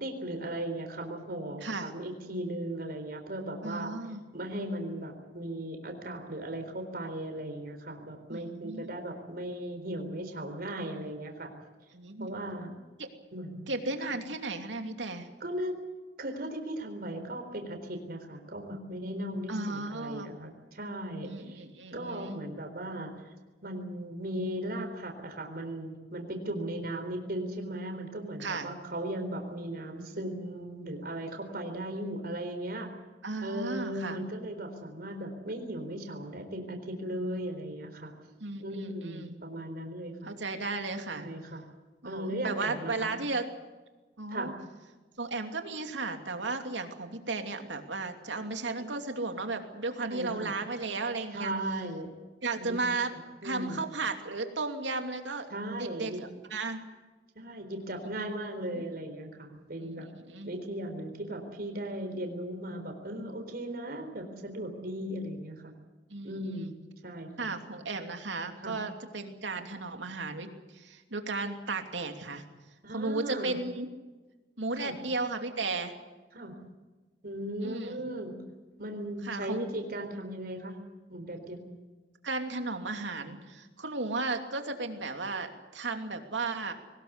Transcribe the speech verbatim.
ติ๊กหรืออะไรอย่างเงี้ยค่ะมาห่อค่ะซ้ำอีกทีนึงอะไรเงี้ยเพื่อแบบอ๋อว่าไม่ให้มันแบบมีอากาศหรืออะไรเข้าไปอะไรอย่างเงี้ยค่ะแบบอืไม่มันจะได้มแบบไม่เหี่ยวไม่เฉาง่ายอะไรอย่างเงี้ยค่ะอืมเพราะว่าเก็บเหมือนเก็บได้นานแค่ไหนคะเนี่ยพี่แต่ก็น่าคือเท่าที่พี่ทำไว้ก็เป็นอาทิตย์นะคะก็แบบไม่ได้เน่าไม่อ๋เสียอะไรออะค่ะใช่อืมอืมอืมก็อืมเหมือนแบบว่ามันมีรากผักอะค่ะมันมันไปจุ่มในน้ำนิดนึงใช่ไหมมันก็เหมือนแบบว่าค่ะเขายังแบบมีน้ำซึมหรืออะไรเข้าไปได้อยู่อะไรอย่างเงี้ยอ่าเออค่ะมันก็เลยแบบสามารถแบบไม่เหี่ยวไม่เฉาได้เป็นอาทิตย์เลยอะไรอย่างเงี้ยค่ะอืมอืมอืมอืมประมาณนั้นเลยค่ะเข้าใจได้เลยค่ะใช่ค่ะเออ๋ออแล้วอย่างแอแบบว่าเวมล่ะคะลาที่จะอ๋อค่ะของแอมก็มีค่ะแต่ว่าอย่างของพี่แต่เนี่ยแบบว่าจะเอามาใช้มันก็สะดวกเนาะแบบด้วยความใช่ที่เราค่ะ ล้างไว้แล้วอะไรใชเงี้ย่อยากจะมาอืมทำข้าวผัดหรือต้มยำอะไรก็ใช่เด็ดหยิบๆออกมาใช่หยิบจับอืง่ายมากเลยอะไรมอย่างเงี้ยค่ะเป็นอืมแบบอืมอืมวิธีอย่างหนึ่งที่แบบพี่ได้เรียนรู้มาแบบเออโอเคนะแบบสะดวกดีอะไรอย่างเงี้ยค่ะอือืมมอืมใช่ค่ะค่ะของแอมนะคะก็ค่ะจะเป็นการถนอมอาหารวิโดยการตากแดดค่ะขอ่องหนูจะเป็านหมูแดดเดียวค่ะค่ะพี่แต่ค่ะอือืมมมันใช้ค่ะของ วิธีการทำยังไงคะหมูแดดเดียวการถนอมอาหารของหนูอ่ะก็จะเป็นแบบว่าทำแบบว่า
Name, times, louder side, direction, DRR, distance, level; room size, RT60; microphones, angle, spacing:
voice 1, 0.0-3.9 4.3-11.5 12.2-12.7 13.3-13.7 15.4-15.7 16.2-21.6 21.9-23.1 23.6-32.9 33.4-38.1 38.6-40.3 41.1-41.6 42.0-43.2 44.3-44.5 48.8-49.0 50.0-50.5 51.3-52.1 52.6-52.7 53.4-53.8 55.5-56.2 57.4-60.1 60.4-65.8 66.2-67.5 68.6-68.8 72.8-73.6 74.7-74.9 76.3-76.5 77.2-78.3 78.8-80.8 81.1-81.7, right 1 dB, 55° right, 5 dB, 4.0 m, -37 dB
voice 2, 3.6-4.2 8.3-8.9 11.9-12.3 13.0-13.1 13.7-15.3 19.5-20.3 21.3-22.4 28.4-28.7 33.2-34.2 38.4-39.4 40.2-41.2 42.0-43.5 44.2-44.5 45.2-51.5 52.4-53.1 53.4-55.5 55.7-56.8 58.2-58.3 58.7-58.8 59.8-60.6 66.1-66.7 67.4-70.5 70.7-72.4 72.9-73.9 74.6-75.9 77.6-78.0 79.2-79.7 82.2-86.7, right 3 dB, 90° right, 5 dB, 2.9 m, -35 dB
22.5 x 20.0 x 8.2 m, 1.2 s
head